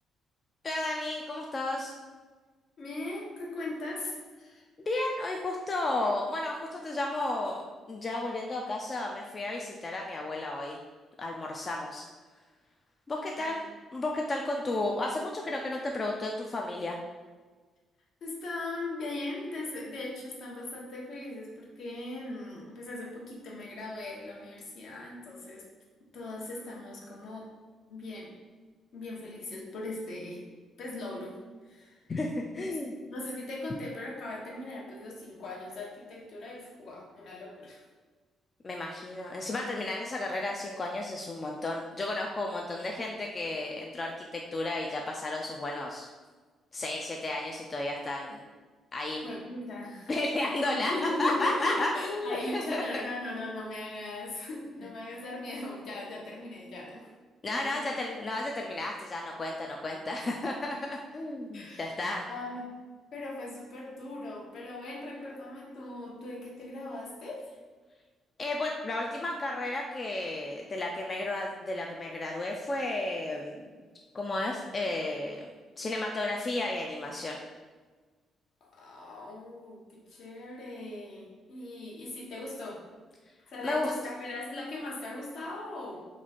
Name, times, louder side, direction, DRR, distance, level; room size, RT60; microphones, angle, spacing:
voice 1, 0.6-1.9 4.8-10.8 11.2-12.0 13.1-13.6 13.9-17.0 32.1-32.9 38.6-46.1 46.7-48.4 48.9-49.2 50.1-50.9 51.2-52.8 57.4-62.3 68.4-73.7 74.1-75.4 75.8-77.4 83.6-83.9, left 2 dB, 35° left, 0 dB, 0.4 m, -33 dB
voice 2, 2.8-4.6 13.4-13.5 18.2-25.6 26.1-27.5 27.9-28.3 28.9-30.4 30.8-31.4 31.6-32.0 33.1-37.8 49.2-50.1 50.6-57.1 57.5-57.9 61.5-61.9 62.3-62.7 63.1-67.6 78.6-82.8 83.5-86.0, left 2 dB, 70° left, -2 dB, 0.9 m, -39 dB
3.0 x 2.3 x 4.1 m, 1.4 s
cardioid pair, 90°, 0 cm